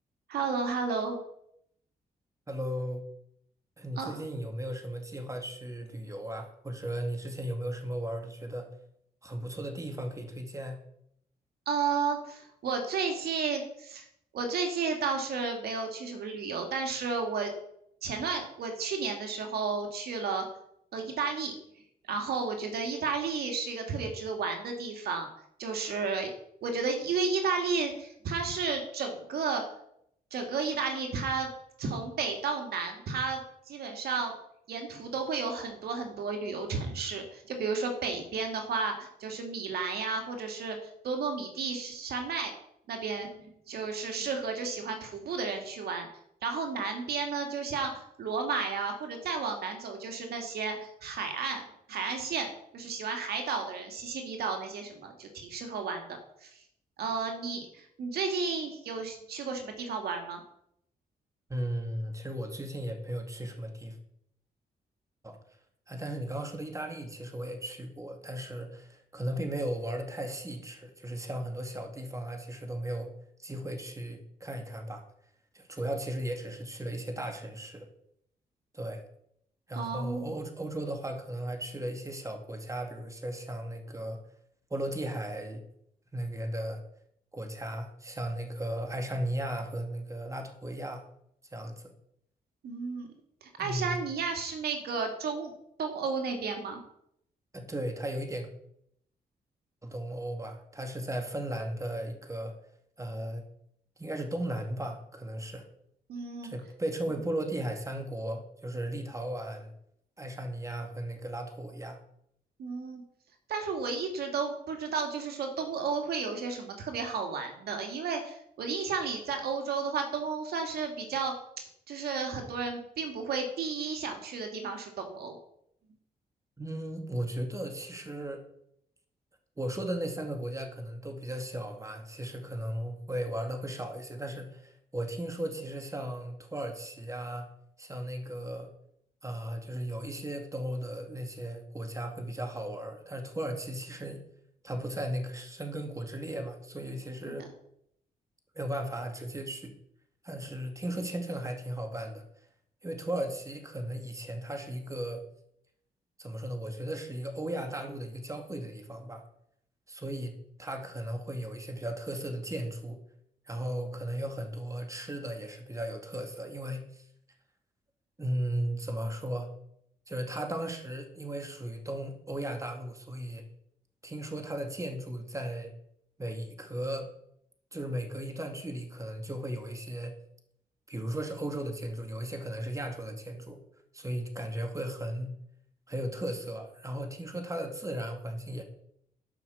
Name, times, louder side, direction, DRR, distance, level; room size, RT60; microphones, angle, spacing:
voice 1, 0.3-1.2 4.0-4.2 11.7-14.1 14.3-17.5 18.0-20.5 20.9-21.5 22.1-25.3 25.6-26.3 26.6-29.6 30.3-31.5 31.8-33.4 33.7-34.3 34.7-40.8 41.0-42.5 42.9-46.1 46.4-56.1 56.4-56.6 57.0-60.4 79.8-80.3 92.6-93.1 93.4-95.5 95.8-96.8 106.1-106.5 112.6-113.0 113.5-121.3 121.9-125.4 147.3-147.5, right 5 dB, 85° right, 4 dB, 1.9 m, -33 dB
voice 2, 2.5-3.1 3.8-8.7 9.2-10.8 61.5-64.0 65.2-65.4 65.9-73.1 73.4-75.0 75.5-77.9 78.7-79.0 79.7-84.2 84.7-85.6 86.1-86.8 87.3-91.1 91.5-91.9 93.6-94.0 97.5-98.5 99.8-102.5 103.0-103.4 104.0-105.6 106.4-109.7 110.2-112.0 126.6-128.5 129.6-137.5 137.8-138.7 139.2-144.3 144.6-147.5 148.5-149.7 150.2-152.2 152.8-155.2 156.2-159.2 159.9-163.0 163.5-167.1 168.2-169.5 170.1-173.4 174.0-175.7 176.2-177.1 177.7-180.1 180.9-183.6 183.9-185.3 185.9-188.6, right 1 dB, 20° right, 4 dB, 2.4 m, -36 dB
12.0 x 5.8 x 7.1 m, 0.73 s
cardioid pair, 70°, 16 cm